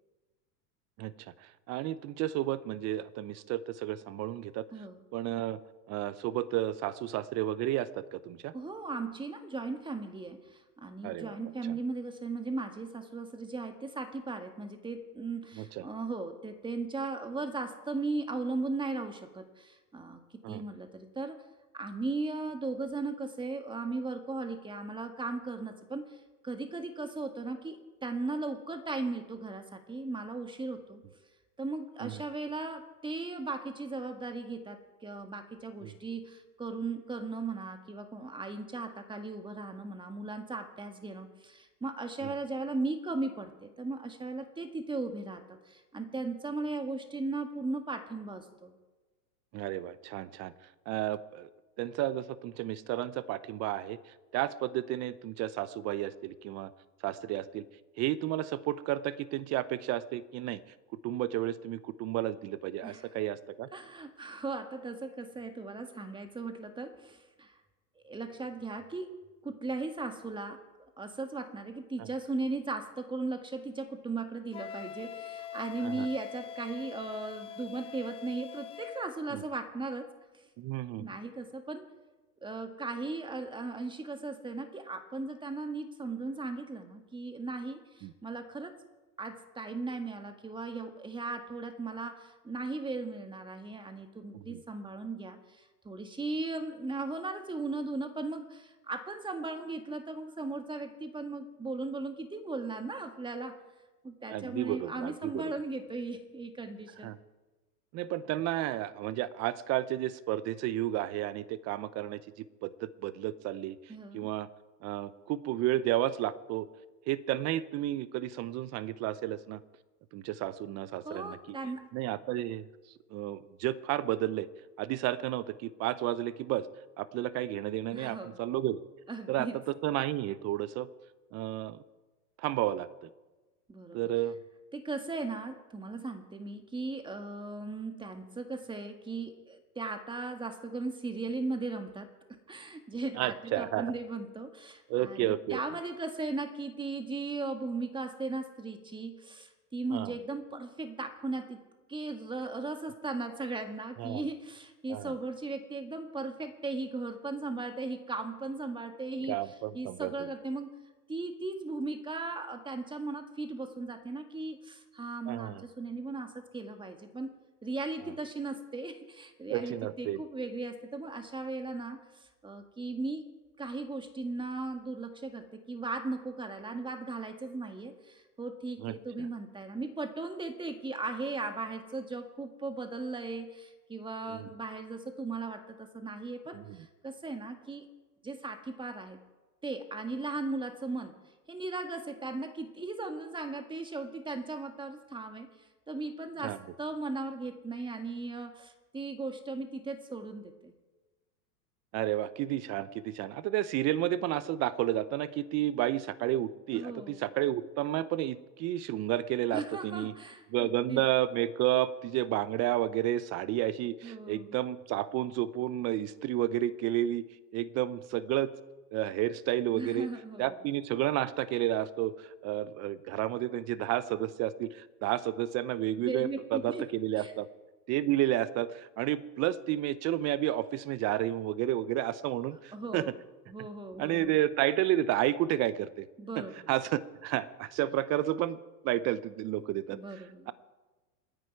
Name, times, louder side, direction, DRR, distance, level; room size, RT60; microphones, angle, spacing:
voice 1, 1.0-4.6 5.1-5.6 5.9-8.5 11.0-11.3 15.6-15.8 20.4-20.6 32.0-32.2 35.8-35.9 42.2-42.3 49.5-50.5 50.9-51.5 51.8-54.0 54.3-56.7 57.0-57.6 58.0-60.6 61.0-63.7 72.0-72.1 75.8-76.1 79.3-79.4 80.6-81.1 88.0-88.1 94.3-94.6 104.2-105.5 107.0-107.2 107.9-113.8 114.1-114.5 114.8-116.7 117.0-119.6 120.1-121.6 121.9-122.7 123.1-124.5 124.8-126.7 127.0-128.8 129.3-130.9 131.3-131.8 132.4-133.1 133.9-134.4 143.2-143.9 144.9-145.6 149.9-150.1 154.0-154.3 154.9-155.1 159.3-160.3 165.3-165.6 169.5-170.2 178.8-179.0 184.3-184.5 186.5-186.9 196.4-196.6 201.9-210.1 210.5-217.2 217.5-218.5 218.9-220.1 220.4-227.5 227.9-233.1 234.0-236.1 236.4-240.5, right 14 dB, 35° right, 17 dB, 0.8 m, -31 dB
voice 2, 4.7-5.0 8.5-21.4 21.7-26.0 26.4-31.0 31.6-48.7 62.8-63.1 63.7-67.6 68.0-69.1 69.4-80.1 81.0-81.8 82.4-88.7 89.2-103.5 104.0-107.1 113.9-114.3 121.0-121.9 127.9-128.5 129.1-129.6 133.7-134.0 134.7-151.6 151.9-159.4 159.7-160.7 161.1-167.3 167.6-172.0 172.4-173.2 173.6-187.8 188.2-189.2 189.6-191.1 191.5-195.5 195.9-200.7 206.7-207.2 209.5-211.0 214.0-214.6 219.8-220.6 226.0-226.8 227.2-227.3 232.7-233.1 233.5-234.3 236.2-236.7 239.9-240.5, right 3 dB, 10° right, 7 dB, 1.8 m, -37 dB
Wind instrument woodwind instrument, 74.5-79.1, left 8 dB, 10° left, 0.5 m, -43 dB
27.5 x 10.5 x 4.7 m, 1.2 s
hypercardioid pair, 120°, 49 cm